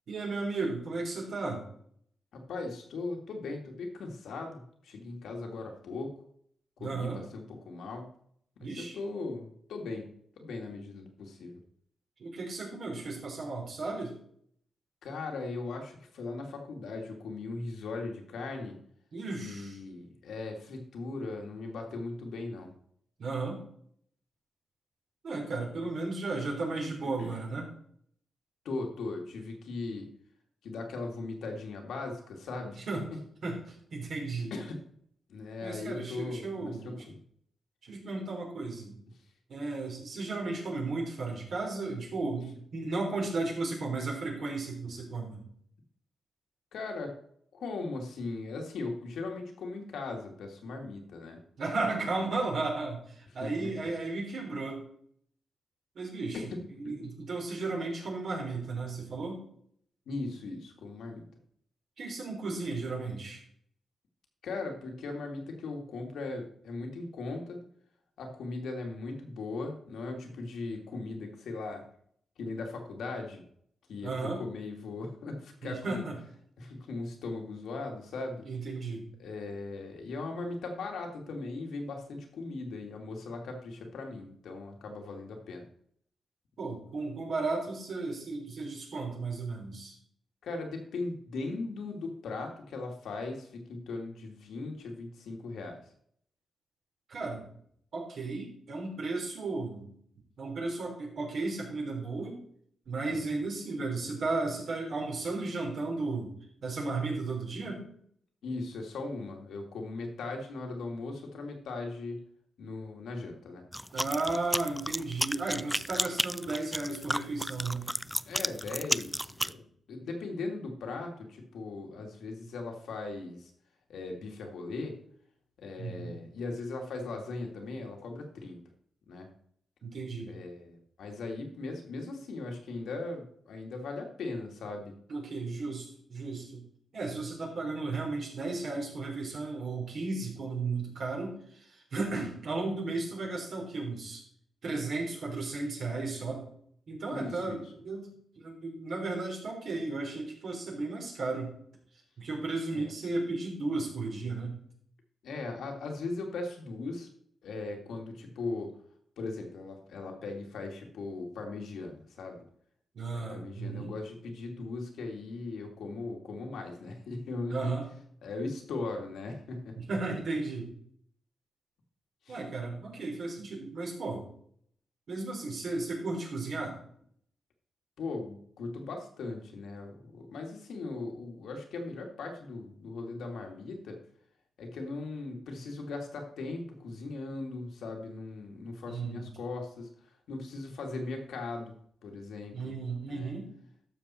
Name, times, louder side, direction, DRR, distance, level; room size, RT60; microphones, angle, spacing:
voice 1, 0.1-1.6 6.8-7.2 8.6-9.0 12.2-14.1 19.1-19.7 23.2-23.6 25.2-27.7 32.9-33.0 33.4-33.6 33.9-34.5 35.6-37.0 37.8-39.0 39.5-45.4 51.6-54.9 56.0-59.4 62.0-63.4 74.0-74.4 75.6-76.2 78.4-79.1 86.6-90.0 97.1-97.5 97.9-99.9 100.4-102.4 102.9-106.4 106.6-107.8 113.9-117.9 125.8-126.1 129.8-130.3 135.1-136.6 136.9-144.2 144.6-146.5 146.9-148.1 148.4-151.5 152.2-154.6 162.9-163.9 167.5-167.8 169.8-170.7 172.3-174.3 175.1-176.8 188.9-189.2 192.5-193.5, right 3 dB, 65° right, -1 dB, 4.0 m, -34 dB
voice 2, 2.3-6.2 6.8-8.1 8.6-10.1 10.4-11.6 15.0-18.8 19.3-22.7 27.2-27.4 28.6-30.1 30.6-33.2 34.5-34.9 35.3-37.2 46.7-47.2 47.5-51.4 52.2-52.4 53.4-53.7 56.5-56.9 60.1-61.3 64.4-67.6 68.2-71.8 72.4-73.4 73.9-76.1 76.6-78.5 79.2-85.7 90.4-95.8 103.1-103.2 108.4-112.2 112.6-113.7 118.3-123.5 123.9-125.0 125.6-128.6 129.1-129.3 130.3-135.0 147.1-147.7 152.7-152.9 155.2-157.1 157.4-158.7 159.2-162.4 163.1-167.8 168.2-169.8 172.2-172.4 178.0-184.0 184.6-189.9 190.3-191.7 192.0-192.7 193.1-193.3, left 3 dB, 85° left, 2 dB, 2.3 m, -39 dB
sound 1, 113.7-119.5, equal, ahead, 0.3 m, -32 dB
12.5 x 7.1 x 4.4 m, 0.65 s
cardioid pair, 105°, 0 cm